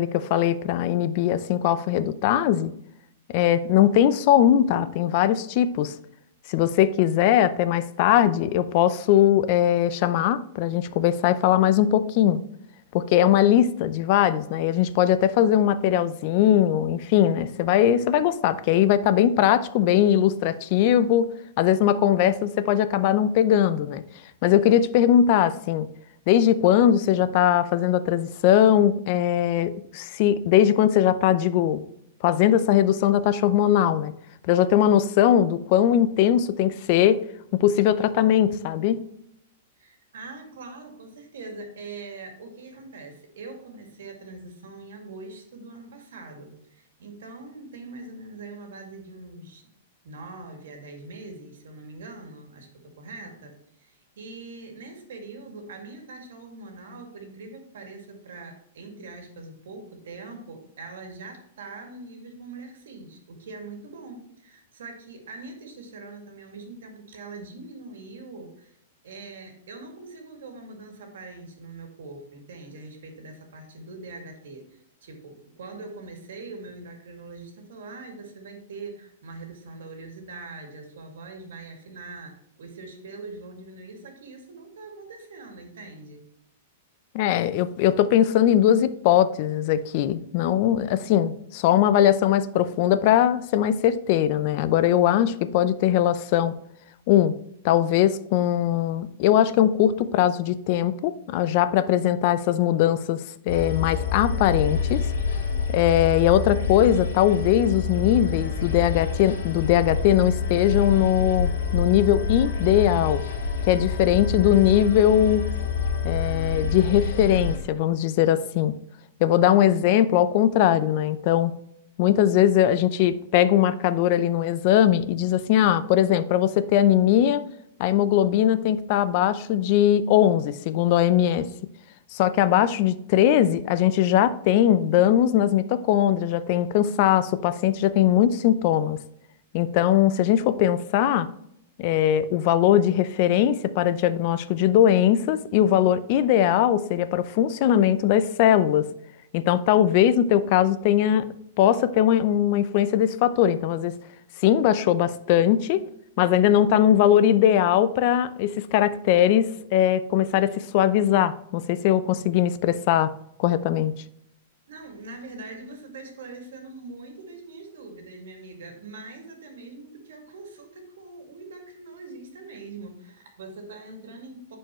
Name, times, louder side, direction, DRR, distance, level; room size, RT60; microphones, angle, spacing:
voice 1, 0.0-2.7 3.3-5.9 6.5-12.4 12.9-21.3 21.6-24.0 24.4-25.9 26.3-31.8 32.2-34.1 34.5-37.2 37.6-39.0 87.1-96.6 97.1-97.3 97.6-105.0 105.7-113.2 113.7-115.4 116.0-118.7 119.2-121.5 122.0-127.4 127.8-131.5 132.1-139.0 139.5-141.3 141.8-148.9 149.3-151.3 151.6-153.9 154.4-155.8 156.2-163.1 163.4-163.9, left 11 dB, 45° left, 13 dB, 0.5 m, -20 dB
voice 2, 39.8-49.7 50.0-68.7 69.0-86.2 119.5-119.7 164.7-174.6, right 3 dB, 80° right, 3 dB, 2.1 m, -42 dB
sound 1, 103.5-117.6, left 6 dB, 90° left, 2.0 m, -27 dB
10.5 x 4.6 x 3.1 m, 0.73 s
hypercardioid pair, 150°, 0 cm